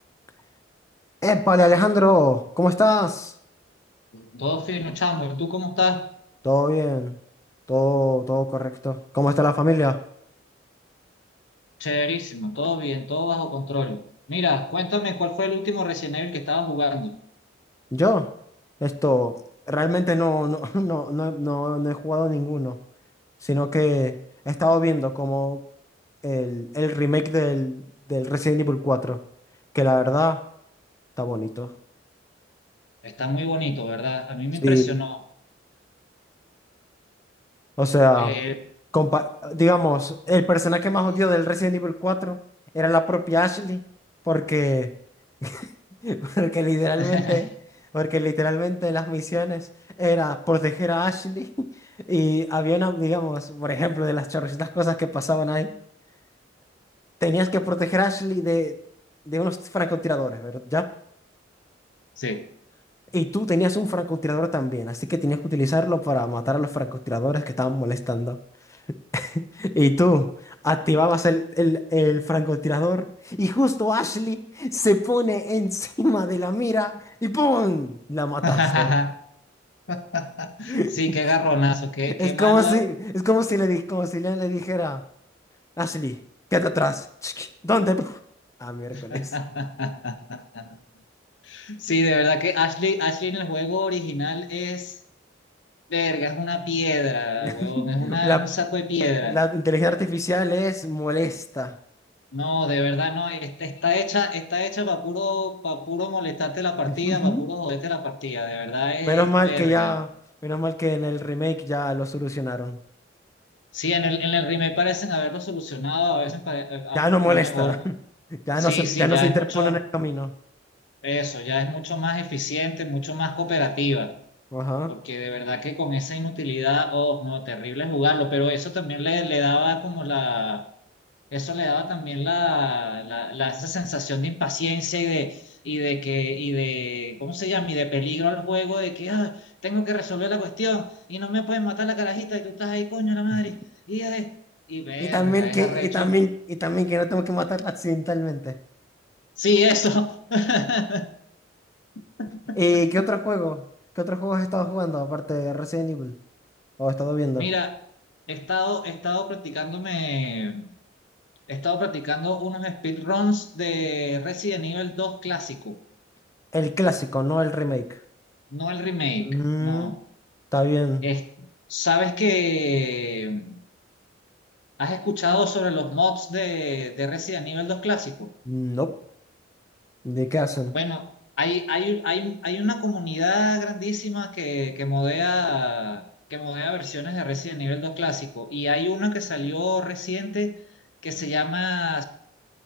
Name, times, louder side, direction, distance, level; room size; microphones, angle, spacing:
voice 1, 1.2-3.3 6.4-7.2 7.7-10.0 17.9-18.3 18.8-19.4 19.7-22.8 23.4-24.1 24.5-25.6 26.2-27.8 28.1-29.2 29.7-30.4 31.2-31.7 34.6-34.9 37.8-38.4 38.9-42.4 42.7-43.8 44.3-44.9 45.4-45.7 46.0-47.5 47.9-49.7 50.0-51.7 52.1-55.7 57.2-58.8 59.3-61.0 63.1-68.4 69.1-78.9 80.7-80.9 82.2-85.0 85.8-86.2 86.5-88.2 88.6-89.2 97.4-98.4 99.3-101.7 106.8-107.5 109.1-110.1 110.4-112.8 116.9-117.9 118.5-120.3 124.5-124.9 145.0-148.5 152.6-153.6 154.0-156.1 156.8-157.5 166.5-168.0 169.2-169.9 170.5-171.0 178.5-179.0 180.0-180.7, left 1 dB, 15° left, 0.7 m, -23 dB
voice 2, 4.1-6.1 11.8-14.0 14.3-17.2 33.0-35.2 38.2-38.5 47.0-47.4 62.2-62.5 78.4-79.2 79.9-82.8 88.9-90.8 91.5-94.9 95.9-99.4 102.3-109.9 113.7-117.8 118.6-119.8 121.0-124.1 124.9-130.7 131.3-139.4 139.6-143.6 143.9-144.3 144.7-146.1 149.4-151.1 152.2-152.6 153.0-153.1 157.4-157.8 158.3-160.7 161.5-165.8 168.5-170.0 171.0-171.2 171.7-173.6 174.8-178.3 180.7-181.1 181.4-186.1 186.3-190.6 191.0-192.0, left 3 dB, 80° left, 1.1 m, -25 dB
18.5 x 9.6 x 3.0 m
head